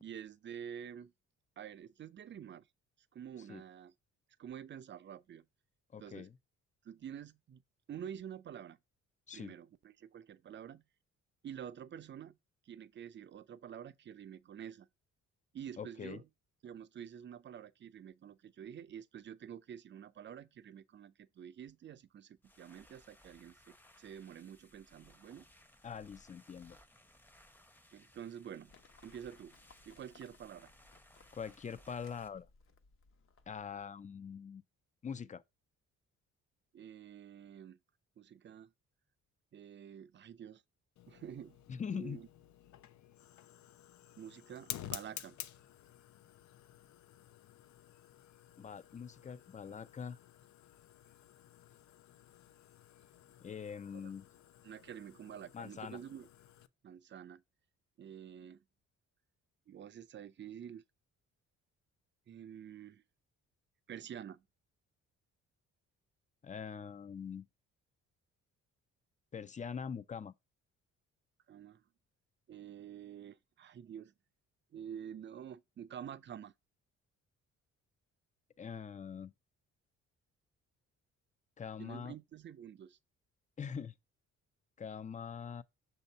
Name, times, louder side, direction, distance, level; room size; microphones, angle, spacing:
voice 1, 0.0-1.1 1.6-2.7 3.1-3.9 4.4-5.4 6.0-6.3 6.8-7.6 7.9-8.8 9.3-10.8 11.4-12.4 12.7-14.9 15.5-16.3 16.6-25.5 27.9-28.7 29.0-29.5 29.9-30.7 36.7-37.8 38.2-38.7 39.5-40.6 41.1-41.6 41.9-42.3 44.2-45.4 53.9-54.1 54.6-56.3 56.8-57.4 58.0-58.6 59.7-60.8 62.3-63.0 63.9-64.4 71.5-71.8 72.5-74.1 74.7-76.5 81.8-83.0, right 9 dB, 40° right, 0.5 m, -48 dB
voice 2, 5.9-6.4 9.3-9.5 15.8-16.2 25.8-26.8 31.3-32.5 33.5-34.6 35.0-35.4 41.7-42.2 48.6-50.2 53.4-54.3 55.5-56.0 66.4-67.5 69.3-70.3 78.6-79.3 81.6-82.1 83.6-83.9 84.8-85.6, left 7 dB, 25° left, 0.4 m, -43 dB
sound 1, 22.4-32.3, left 1 dB, 5° left, 0.8 m, -63 dB
Livestock farm animals working animals, 28.7-33.9, left 4 dB, 45° left, 1.0 m, -64 dB
Fire, 41.0-56.7, left 11 dB, 70° left, 0.6 m, -52 dB
6.6 x 2.8 x 5.2 m
cardioid pair, 90°, 30 cm